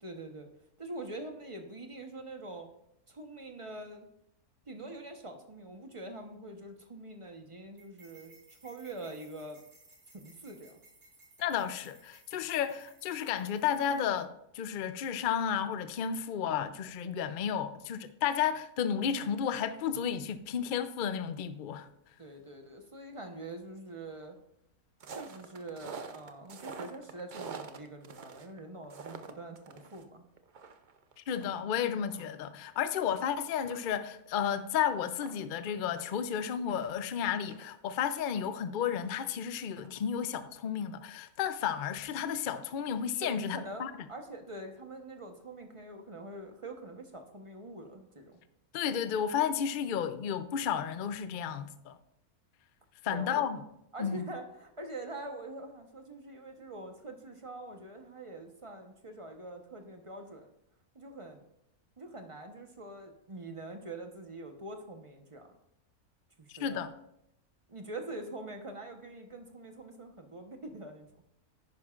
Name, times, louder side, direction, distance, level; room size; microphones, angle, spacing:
voice 1, 0.0-0.5 0.8-2.7 3.1-4.1 4.7-8.4 8.6-9.6 10.1-10.8 22.2-24.4 25.1-30.2 43.2-48.4 53.1-53.6 53.9-60.5 60.9-61.4 62.0-65.5 66.4-66.9 67.7-71.1, right 2 dB, 25° right, 0.9 m, -44 dB
mug ringing spoon mixing, 7.8-14.2, right 2 dB, 85° right, 4.6 m, -60 dB
voice 2, 11.4-21.9 31.2-43.9 48.7-52.0 53.0-53.6 54.0-54.3 66.6-66.9, left 8 dB, 60° left, 0.5 m, -32 dB
sound 1, 25.0-30.0 30.4-33.1 33.4-33.5 33.6-37.7 38.2-39.4 39.7-39.9, right 5 dB, 50° right, 0.6 m, -47 dB
11.0 x 9.4 x 2.4 m
omnidirectional pair, 1.5 m